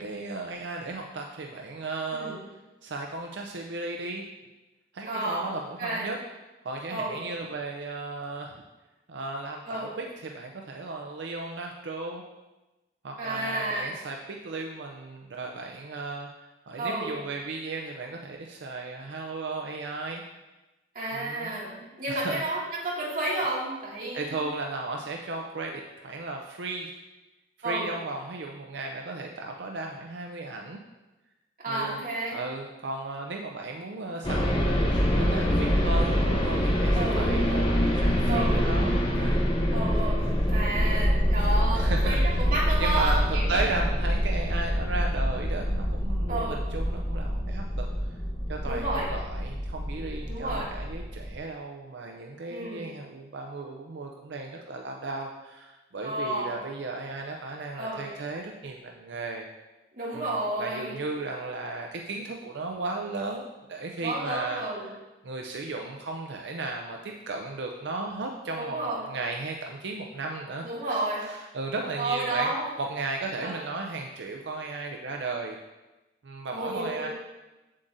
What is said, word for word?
cái, ơ, anh ai đấy học tập thì bạn, ờ, Ừm. xài con ChatGPT đi, thấy cái Ờ, đó là phổ thông nhất. Còn chẳng hạn ừ. như là về, ờ, ờ, làm tạo Ừ. pic thì bạn có thể là Leonardo, hoặc là bạn À. xài PicLumen, rồi bạn, ờ, hỏi nếu mà dùng Ừ. về video thì bạn có thể xài Hailuo AI. Ừm. À, nhưng mà cái đó nó có kinh phí hông? Thì Tại thường là là họ sẽ cho credit khoảng là free, free trong Ừ. vòng ví dụ một ngày bạn có thể tạo tối đa khoảng hai mươi ảnh. Thì, À, ô ờ kê. ừ, còn, ờ, nếu mà bạn muốn, ơ, xài, ờ, tính năng VIP hơn, tốt hơn thì bạn sẽ Ừ. phải, ờ, trả phí cho Ừ. nó, ừm. Ừ, ừ. À, trời ơi, phí chắc cũng mắc lắm Nhưng á, mà thực tế kiểu ra mình thấy cái AI nó ra đời đó, nó cũng vô tình Ừ. chung nó cũng là một cái áp lực cho Đúng toàn rồi. nhân loại, không chỉ riêng Đúng cho rồi. cả giới trẻ đâu, mà những cái Ừm. u ba mươi, u bốn mươi cũng đang rất là lao đao. Bởi vì là Ờ. bây giờ AI nó có khả năng là thay Ừ. thế rất nhiều ngành nghề, Đúng ừm, và dường rồi. như rằng là cái kiến thức của nó quá lớn để khi Quá lớn, mà ừ. người sử dụng không thể nào mà tiếp cận được nó hết trong Đúng vòng một rồi. ngày hay thậm chí một năm nữa. Đúng rồi. Ừ, rất là Ờ, nhiều bạn, đó. một ngày có thể mình Ờ. nói hàng triệu con AI được ra đời, ừm, và mỗi con AI Ừ.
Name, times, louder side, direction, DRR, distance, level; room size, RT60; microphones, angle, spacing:
voice 1, 0.0-2.4 2.8-4.2 4.9-6.2 6.6-8.6 9.1-12.2 13.0-16.3 16.7-20.2 21.1-21.5 22.1-22.4 24.1-26.9 27.6-30.8 31.7-32.0 32.3-39.4 40.7-41.1 41.7-42.5 42.8-47.9 48.5-59.5 60.1-64.9 65.2-72.5 72.8-75.6 76.2-77.1, right 3 dB, 90° right, 1 dB, 0.6 m, -35 dB
voice 2, 5.1-5.5 5.8-6.1 6.9-7.2 9.7-9.9 13.2-13.9 16.8-17.1 20.9-24.5 27.6-27.9 31.6-32.4 37.0-37.2 38.3-38.6 39.7-43.6 46.3-46.6 48.7-49.1 50.3-50.7 52.5-52.9 56.0-56.5 57.8-58.0 59.9-61.0 64.0-64.9 68.6-69.1 70.6-71.3 72.0-72.6 73.4-73.5 76.5-77.1, right 2 dB, 50° right, -6 dB, 2.3 m, -31 dB
sound 1, 34.2-51.3, equal, 30° left, 0.9 m, -25 dB
7.6 x 7.5 x 2.6 m, 1.1 s
head